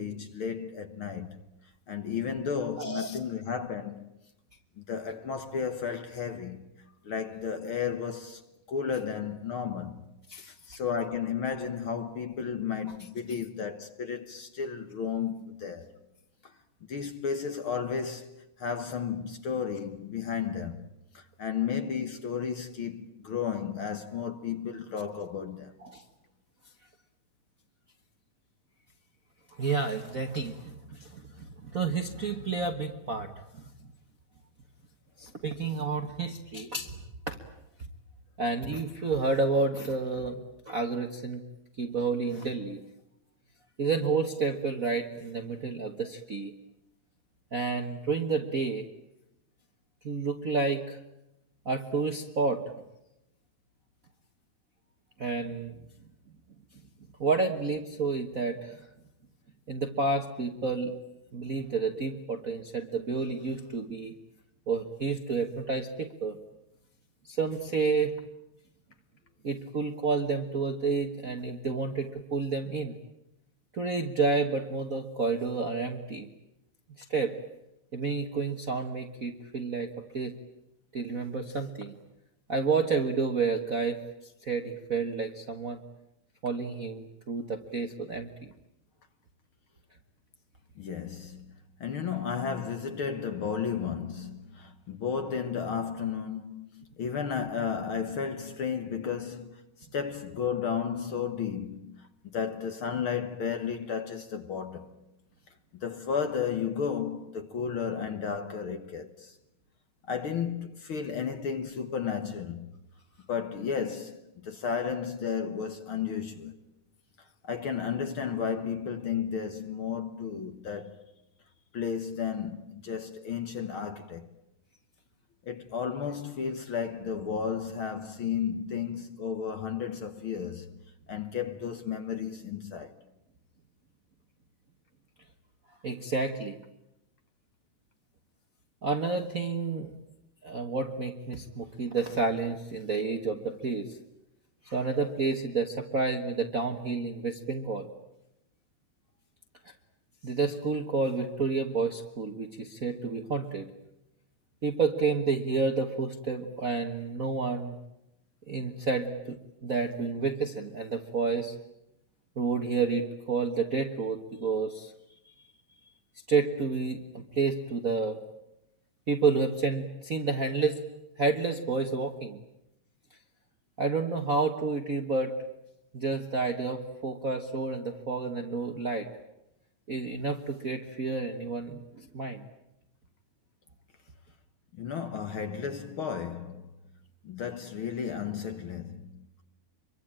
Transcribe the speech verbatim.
beach late at night, and even though nothing happened, the atmosphere felt heavy, like the air was cooler than normal. So I can imagine how people might believe that spirits still roam there. These places always have some story behind them, and maybe stories keep growing as more people talk about them. Yeah, exactly. So history play a big part. Speaking about history, and if you heard about the Agrasin Ki Bahuli in Delhi, is a whole temple right in the middle of the city, and during the day it look like a tourist spot. And what I believe so is that in the past people believed that the deep water inside the Bahuli used to be or used to hypnotize people. Some say it could call them towards the edge and if they wanted to pull them in. Today it's dry but most of the corridors are empty. Step. Even echoing sound make it feel like a place to remember something. I watched a video where a guy said he felt like someone following him through the place was empty. Yes, and you know, I have visited the Bowli once, both in the afternoon. Even I, uh, I felt strange because steps go down so deep that the sunlight barely touches the bottom. The further you go, the cooler and darker it gets. I didn't feel anything supernatural, but yes, the silence there was unusual. I can understand why people think there's more to that place than just ancient architect. It almost feels like the walls have seen things over hundreds of years and kept those memories inside. Exactly. Another thing, uh, what makes me smoky, the silence in the age of the place. So another place is the surprise with the downhill in West Bengal. There's a school called Victoria Boys School, which is said to be haunted. People claim they hear the footsteps and no one inside th- that during vacation, and the forest road here it called the Dead Road because straight to be a place to the people who have seen, seen the headless headless boys walking. I don't know how true it is, but just the idea of focus road and the fog and the no light is enough to create fear in anyone's mind. You know, a headless boy? That's really unsettling.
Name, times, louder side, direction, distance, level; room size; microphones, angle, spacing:
voice 1, 0.0-1.3 1.9-4.1 4.8-6.6 7.0-8.4 8.7-10.0 10.7-15.9 16.9-18.3 18.6-20.9 21.1-25.7 90.8-91.5 91.8-99.6 99.9-104.9 105.7-109.3 110.1-112.7 113.3-116.6 117.4-121.0 121.7-124.3 125.5-130.8 131.1-132.9 184.7-186.6 187.2-189.3, left 7 dB, 55° left, 1.8 m, -33 dB
voice 2, 2.8-3.2 10.3-10.5 25.8-26.0 29.6-33.6 35.2-36.9 37.3-37.4 38.4-41.4 41.8-42.8 43.8-46.5 47.5-48.9 50.0-51.0 51.6-52.6 55.2-55.7 57.2-58.8 59.7-60.9 61.3-64.1 64.7-66.4 67.3-68.1 69.4-72.9 73.7-76.3 77.0-77.4 77.9-80.3 80.9-82.0 82.5-84.0 84.4-85.8 86.4-88.5 135.8-136.6 138.8-139.9 140.4-144.0 144.6-147.9 149.6-149.7 150.2-153.7 154.6-157.8 158.5-161.5 162.4-164.9 165.4-165.5 166.3-168.2 169.1-170.8 171.2-172.4 173.8-175.4 175.9-179.1 179.9-182.4, right 4 dB, 45° right, 1.1 m, -30 dB
27.0 x 23.5 x 8.9 m
omnidirectional pair, 3.4 m